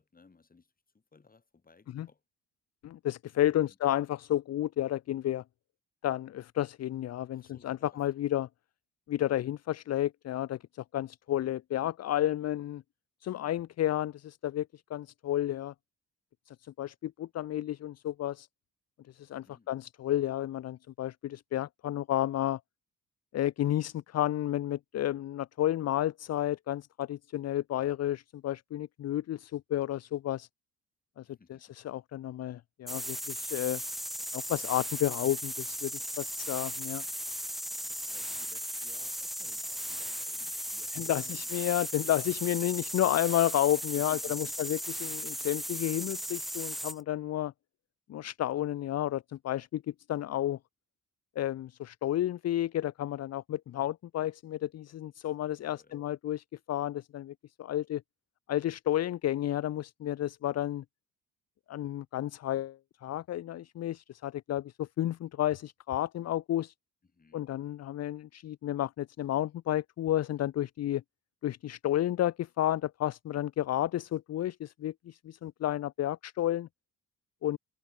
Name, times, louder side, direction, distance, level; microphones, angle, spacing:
voice 1, 0.0-2.2 3.4-3.8 7.3-8.3 19.2-19.7 31.2-31.8 37.8-42.1 42.5-42.7 43.9-44.5 55.5-56.0 67.0-67.5, left 4 dB, 30° left, 5.6 m, -61 dB
voice 2, 2.8-5.4 6.0-8.5 9.1-12.8 13.2-15.7 16.5-18.5 19.1-22.6 23.3-30.5 31.2-31.3 31.7-33.8 34.3-37.0 40.9-47.5 48.1-49.8 50.1-50.6 51.4-58.0 58.5-60.8 61.7-66.7 67.3-71.0 71.4-76.7 77.4-77.6, left 12 dB, 55° left, 0.7 m, -31 dB
sound 1, 32.9-47.0, equal, ahead, 0.5 m, -37 dB
cardioid pair, 90°, 30 cm